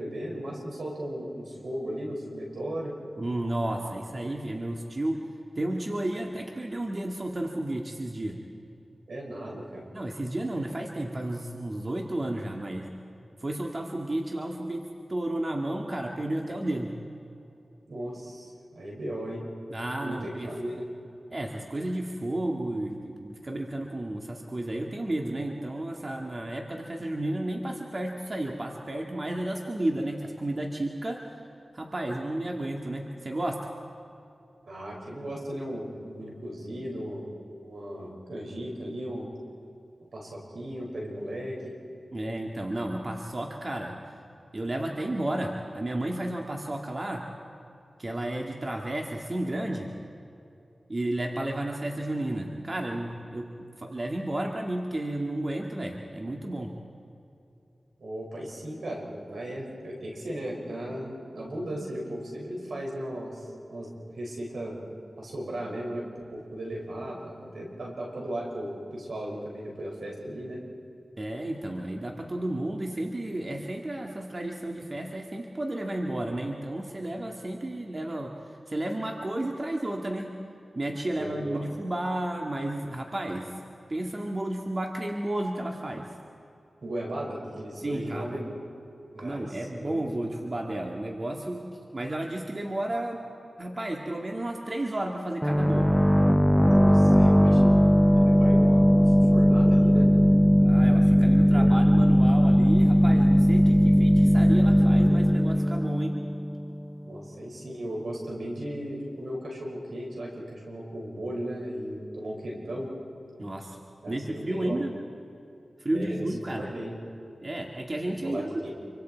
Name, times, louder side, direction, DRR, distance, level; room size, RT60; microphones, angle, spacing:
voice 1, 0.0-2.9 9.1-9.9 17.9-19.4 20.0-20.9 34.7-37.3 37.6-39.3 40.1-41.7 52.6-52.7 58.0-63.4 63.7-64.8 65.2-70.6 81.2-81.6 86.8-88.5 89.1-90.0 96.7-97.8 98.1-100.1 101.4-101.8 107.0-112.9 114.0-114.8 115.9-116.9 118.2-118.7, right 1 dB, 85° right, -2 dB, 6.1 m, -36 dB
voice 2, 3.2-5.2 5.6-8.4 9.9-12.9 13.4-16.9 19.7-20.5 21.3-31.2 31.7-33.6 42.1-44.0 44.5-47.2 48.0-49.9 50.9-56.7 71.2-78.3 78.7-80.3 80.8-83.5 83.9-86.1 87.8-88.3 89.2-93.2 93.6-95.9 100.6-106.2 113.4-113.8 114.1-114.9 115.8-116.7 117.4-118.7, right 1 dB, 40° right, 1 dB, 2.1 m, -32 dB
sound 1, 95.4-106.9, equal, ahead, 0.8 m, -19 dB
28.5 x 24.5 x 4.7 m, 2.7 s
cardioid pair, 50°, 0 cm